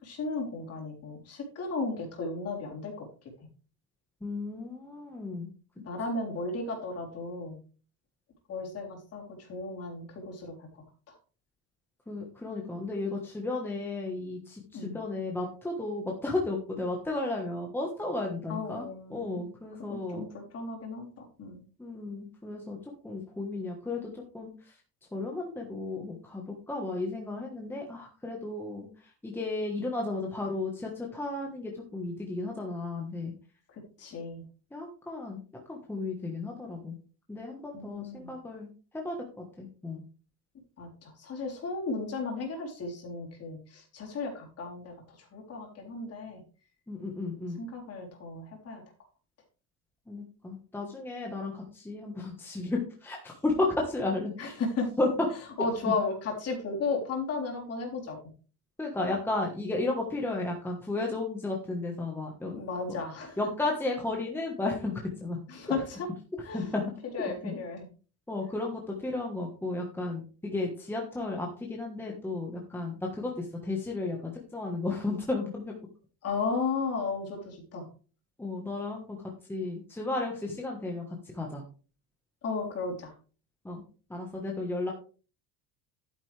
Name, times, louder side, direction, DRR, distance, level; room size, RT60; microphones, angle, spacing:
voice 1, 0.0-3.1 5.8-7.6 8.5-11.2 14.7-14.9 18.5-19.5 19.9-21.6 33.7-34.4 37.7-38.3 40.8-46.4 47.6-48.8 54.4-54.9 55.6-58.2 62.5-63.4 65.5-66.1 66.4-66.7 67.1-67.8 70.5-70.7 76.2-77.9 82.4-83.1, left 3 dB, 35° left, 1 dB, 3.6 m, -35 dB
voice 2, 4.2-5.5 12.1-20.3 21.8-22.8 23.0-24.8 25.1-33.3 34.7-35.4 35.7-37.0 37.3-38.7 39.0-40.0 46.9-47.6 50.1-54.5 55.0-55.1 55.8-55.9 58.8-62.5 62.9-63.0 63.4-64.9 65.2-65.4 66.5-66.8 68.3-75.7 78.4-81.6 83.6-83.8 84.1-84.9, left 2 dB, 5° left, 0 dB, 1.3 m, -34 dB
11.5 x 9.1 x 3.4 m, 0.37 s
cardioid pair, 175°, 41 cm